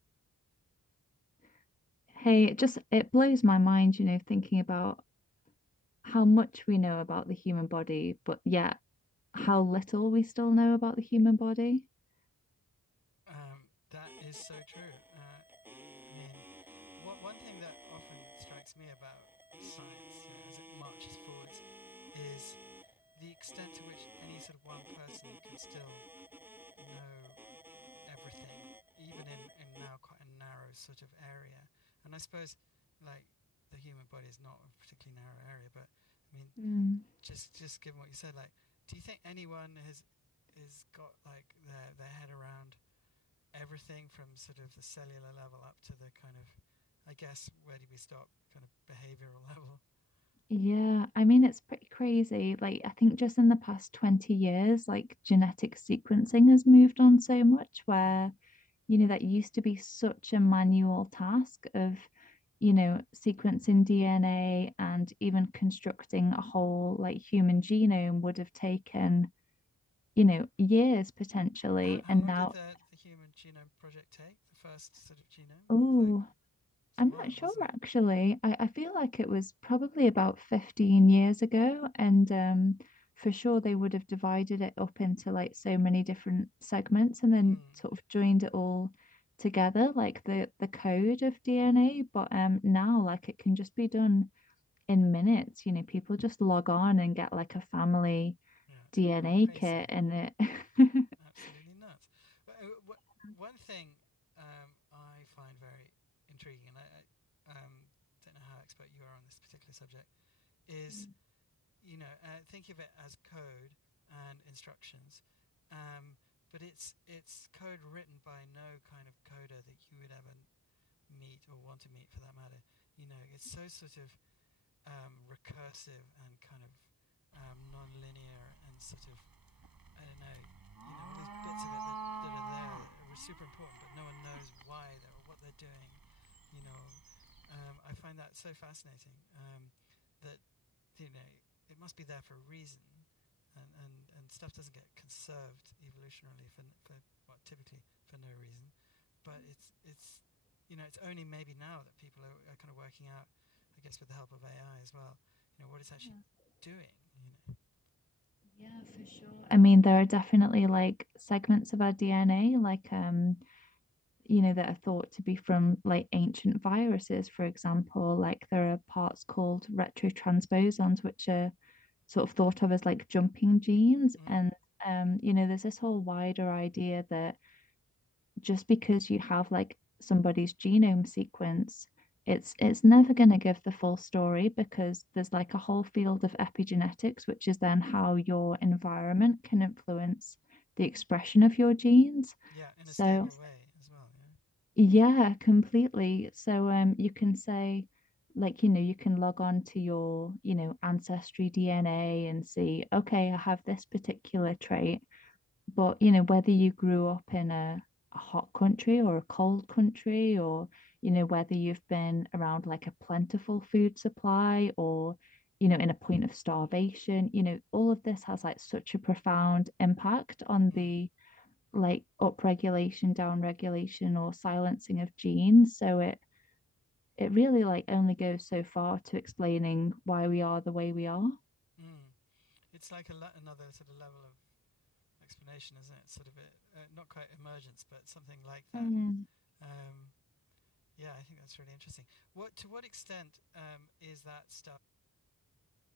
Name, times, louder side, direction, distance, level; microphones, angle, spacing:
voice 1, 2.1-5.0 6.0-8.8 9.3-11.8 36.6-37.0 50.5-58.3 58.9-61.5 61.7-62.3 62.6-69.3 70.2-72.5 75.7-76.2 77.0-82.8 83.2-87.6 88.1-88.9 89.4-94.3 94.9-98.3 98.9-101.1 101.4-101.5 158.6-161.0 161.2-163.4 164.3-171.5 172.1-174.5 174.8-177.3 178.4-179.7 180.0-181.8 182.3-190.2 190.8-192.5 193.0-193.3 194.8-197.8 198.3-205.3 205.7-207.8 208.1-215.2 215.6-221.1 221.7-226.2 227.2-231.4 238.7-239.2, left 2 dB, 20° left, 1.2 m, -28 dB
voice 2, 13.3-15.4 16.0-19.3 19.6-26.0 26.7-27.4 28.1-32.6 33.0-33.3 33.7-36.8 37.2-40.0 40.5-42.8 43.5-46.6 47.0-49.8 50.2-50.3 58.0-58.3 71.5-76.1 76.9-77.8 87.4-87.8 98.7-99.9 101.2-103.0 103.3-104.1 104.4-105.9 106.3-107.1 107.5-107.9 108.2-111.1 111.8-113.8 114.1-115.4 115.7-116.2 116.5-120.5 121.1-124.2 124.8-126.9 127.3-129.3 130.0-130.5 130.8-140.4 140.9-141.4 141.7-143.1 143.5-147.0 147.3-147.8 148.1-150.2 150.7-156.1 156.6-157.6 174.2-174.5 192.5-194.4 220.7-221.0 231.8-234.4 235.2-239.0 239.3-240.1 241.0-244.8, left 4 dB, 70° left, 5.4 m, -52 dB
sound 1, 14.0-29.9, equal, 5° right, 7.3 m, -55 dB
sound 2, 127.3-137.8, right 4 dB, 65° right, 6.8 m, -49 dB
cardioid pair, 45°, 37 cm